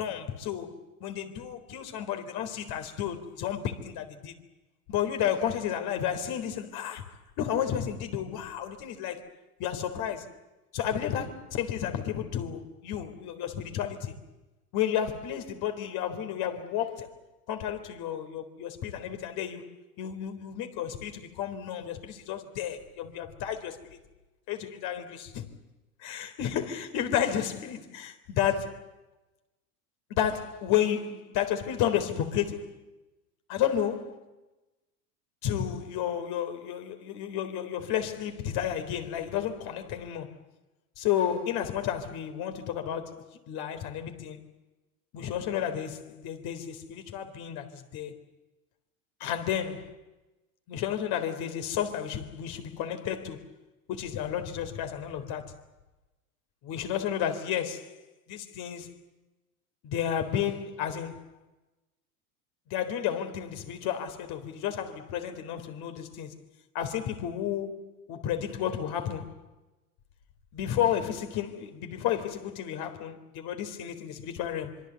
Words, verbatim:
norm. So when they do kill somebody, they don't see it as though it's one big thing that they did. But you that your conscience is alive, you are seeing this and ah, look at what this person did. Oh, wow. The thing is like you are surprised. So I believe that same thing is applicable to you, your, your spirituality. When you have placed the body, you have you know you have walked contrary to your, your, your spirit and everything, and then you, you you you make your spirit to become numb. Your spirit is just there. You have, you have died your spirit. Try to read that English. You've died your spirit. That that when you, that your spirit don't reciprocate. I don't know, to your your your your, your, your, your fleshly desire again. Like it doesn't connect anymore. So in as much as we want to talk about life and everything, we should also know that there's there, there's a spiritual being that is there. And then we should also know that there's, there's a source that we should we should be connected to, which is our Lord Jesus Christ and all of that. We should also know that yes, these things they are being as in they are doing their own thing in the spiritual aspect of it. You just have to be present enough to know these things. I've seen people who who predict what will happen. Before a physical before a physical thing will happen, they've already seen it in the spiritual realm.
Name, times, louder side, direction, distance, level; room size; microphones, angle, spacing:
voice 1, 0.0-4.4 4.9-9.3 9.6-10.3 10.7-14.1 14.7-17.1 17.5-19.7 20.0-23.8 24.5-25.5 26.0-27.8 28.3-28.9 30.1-32.7 33.5-34.2 35.4-40.4 41.0-44.4 45.1-48.1 49.2-50.0 50.7-53.5 53.9-55.6 56.6-57.9 58.3-58.9 59.8-61.3 62.7-66.3 66.7-69.4 70.5-74.8, left 9 dB, 55° left, 3.9 m, -32 dB
26.0 x 24.0 x 8.2 m
hypercardioid pair, 105°, 45 cm